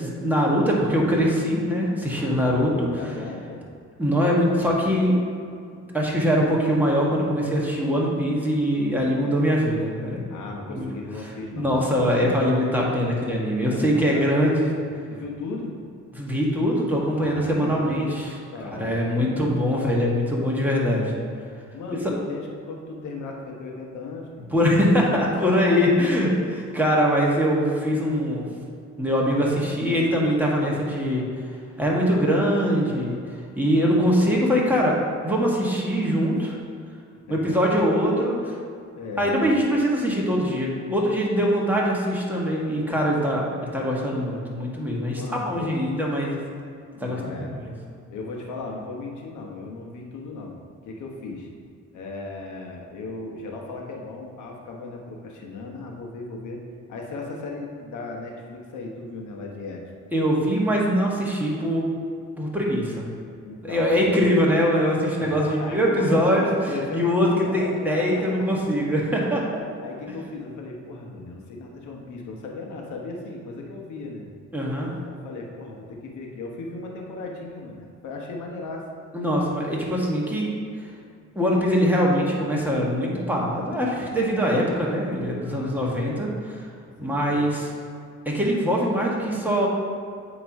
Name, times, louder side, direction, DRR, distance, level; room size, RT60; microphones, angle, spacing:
voice 1, 0.0-2.9 4.0-5.2 5.9-10.2 10.7-10.9 11.5-14.6 16.2-18.3 18.8-21.1 24.5-28.5 29.0-31.2 31.8-33.2 33.5-34.9 35.2-36.5 37.3-38.5 39.2-43.4 43.7-46.4 47.0-47.4 60.1-61.8 62.4-63.0 63.6-69.6 74.5-74.9 79.1-80.5 80.8-80.9 81.3-86.7 87.0-87.7 88.2-89.7, equal, 5° right, -4 dB, 1.4 m, -22 dB
voice 2, 2.1-3.6 10.3-11.9 13.7-14.8 15.1-15.7 17.1-19.5 19.7-19.9 21.7-24.5 25.2-25.8 33.8-34.4 36.4-36.5 37.3-37.6 39.0-39.4 45.1-45.8 46.9-47.5 48.1-50.5 50.8-51.5 51.9-56.6 56.9-59.8 63.4-64.3 65.2-68.5 69.8-74.3 75.0-79.1 85.4-86.1 86.9-87.5, left 3 dB, 80° left, 0 dB, 1.1 m, -37 dB
8.0 x 3.1 x 5.2 m, 2.3 s
cardioid pair, 90°, 30 cm